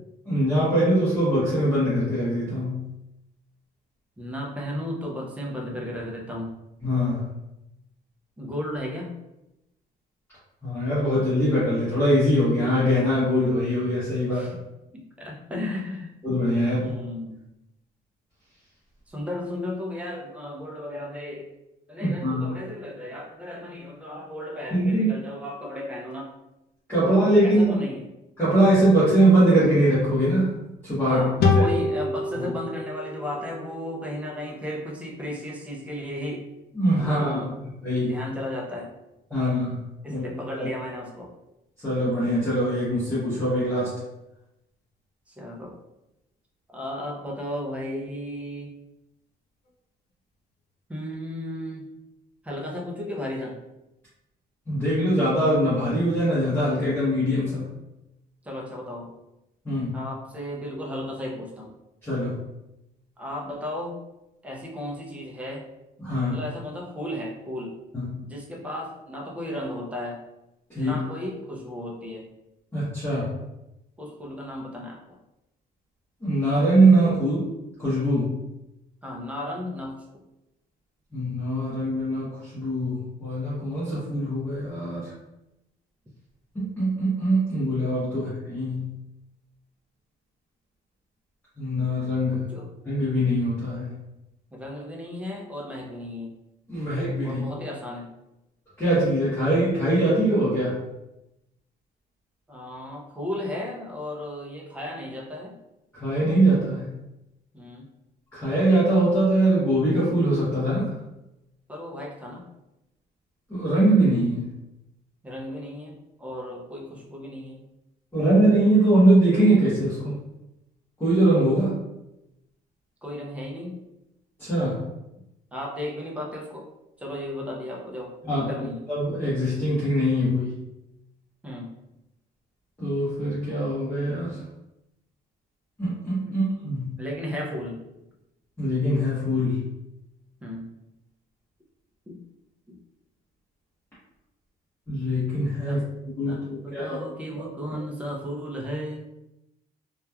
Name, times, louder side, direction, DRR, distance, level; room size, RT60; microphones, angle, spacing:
voice 1, 0.3-2.8 6.8-7.2 10.6-14.5 16.2-16.9 22.0-22.5 24.7-25.1 26.9-27.8 28.4-30.5 30.8-31.3 31.5-31.6 32.4-32.5 36.7-37.4 37.8-38.2 39.3-39.8 40.1-40.2 40.6-40.7 41.8-43.9 54.7-57.6 59.6-60.0 62.0-62.3 66.0-66.4 67.9-68.1 70.7-71.0 72.7-73.3 76.2-77.5 77.8-78.3 81.1-85.1 86.5-88.9 91.6-92.5 92.8-93.9 96.7-97.4 98.8-100.8 105.9-106.9 108.3-110.9 113.5-114.5 118.1-120.2 121.0-121.8 124.4-124.8 128.3-128.5 128.9-130.6 132.8-134.4 135.8-136.9 138.6-139.6 144.9-145.8 146.2-147.0 147.3-147.4, right 1 dB, 15° left, -12 dB, 0.8 m, -22 dB
voice 2, 4.2-6.6 8.4-9.1 14.4-14.5 14.9-16.1 16.7-17.4 19.1-21.5 21.9-26.3 27.0-28.0 31.0-36.5 37.0-37.5 38.1-38.9 40.0-41.3 45.3-45.7 46.7-48.7 50.9-51.9 52.4-53.5 58.4-59.1 59.9-61.7 63.2-64.0 64.4-65.6 66.3-67.8 68.2-70.2 70.7-72.3 74.0-75.0 79.0-80.0 92.3-92.7 94.5-96.3 97.2-98.1 102.5-105.5 107.5-107.9 111.7-112.5 115.2-117.6 123.0-123.8 125.5-126.7 127.0-128.9 131.4-131.7 136.3-136.4 137.0-137.8 140.4-140.7 142.1-142.2 142.7-142.8 145.6-145.8 146.3-149.0, left 1 dB, 10° right, -2 dB, 0.4 m, -34 dB
sound 1, 31.4-34.8, left 3 dB, 70° left, 0.5 m, -26 dB
2.9 x 2.2 x 2.2 m, 0.91 s
cardioid pair, 165°, 17 cm